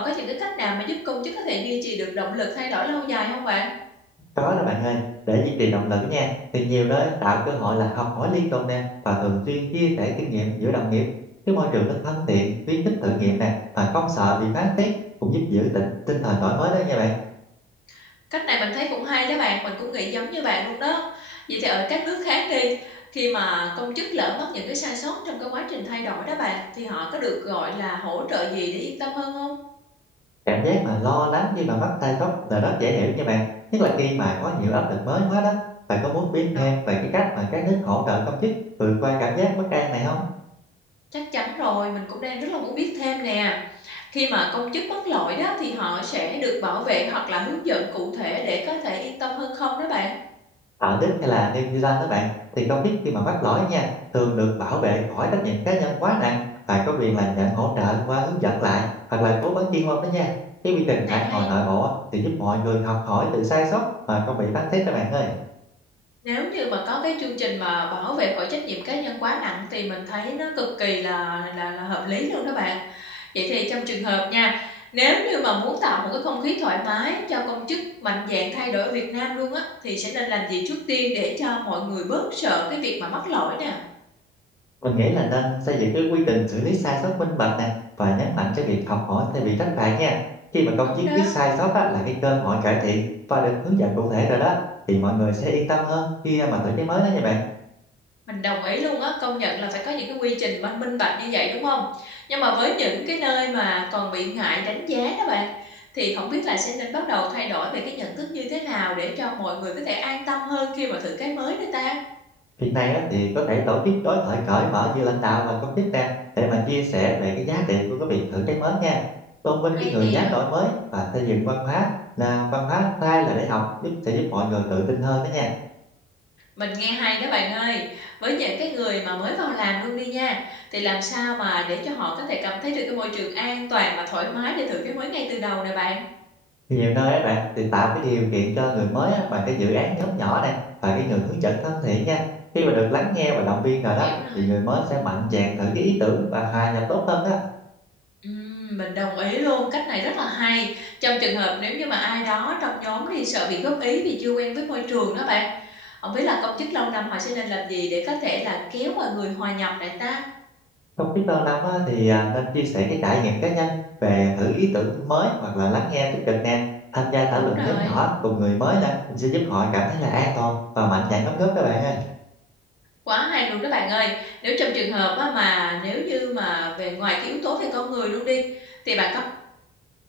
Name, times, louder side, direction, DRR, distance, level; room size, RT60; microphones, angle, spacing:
voice 1, 0.0-3.7 17.9-29.6 36.5-36.7 41.1-43.6 43.8-50.1 61.0-61.5 66.2-83.8 90.8-91.3 98.3-112.0 119.8-120.3 126.6-136.0 144.0-144.5 148.2-160.2 167.3-168.0 173.1-179.2, left 2 dB, 55° left, -1 dB, 0.7 m, -25 dB
voice 2, 4.4-5.0 5.3-6.3 6.5-11.0 11.5-14.9 15.2-17.1 30.5-33.4 33.7-35.5 35.9-38.5 38.8-40.2 50.8-52.3 52.5-53.8 54.1-56.4 56.7-58.8 59.1-60.3 60.6-65.3 84.8-87.7 88.0-90.1 90.5-93.0 93.3-94.6 94.9-97.4 112.6-116.1 116.4-119.0 119.4-121.9 122.2-125.5 136.7-140.5 140.8-142.2 142.5-144.1 144.3-147.4 161.0-163.7 164.0-166.6 166.9-172.0, equal, 15° left, -1 dB, 0.7 m, -22 dB
2.6 x 2.2 x 2.8 m, 0.77 s
cardioid pair, 90°, 20 cm